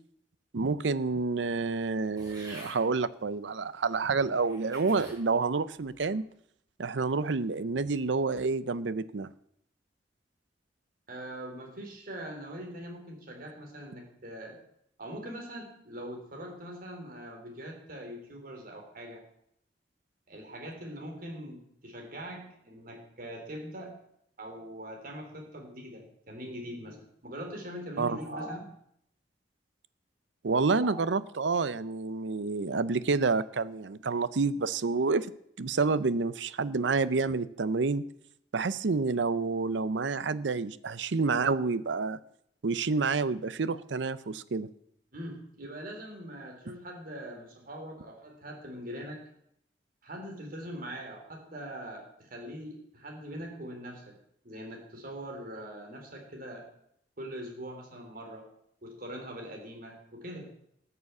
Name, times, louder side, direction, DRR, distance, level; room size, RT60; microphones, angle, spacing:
voice 1, 0.5-6.2 6.8-9.3 28.0-28.2 30.4-35.3 35.6-38.0 38.5-42.2 42.6-44.7, right 4 dB, 85° right, 16 dB, 0.6 m, -28 dB
sound 1, 2.2-2.8 3.6-3.7 4.4-5.2 5.8-6.2, right 1 dB, 20° right, 6.3 m, -47 dB
voice 2, 11.1-14.6 15.0-19.2 20.3-23.9 24.4-28.7 30.7-30.9 45.1-49.2 50.0-54.1 54.4-56.6 57.2-58.4 58.8-60.5, equal, 55° right, 2 dB, 3.5 m, -42 dB
13.5 x 6.9 x 8.3 m, 0.72 s
head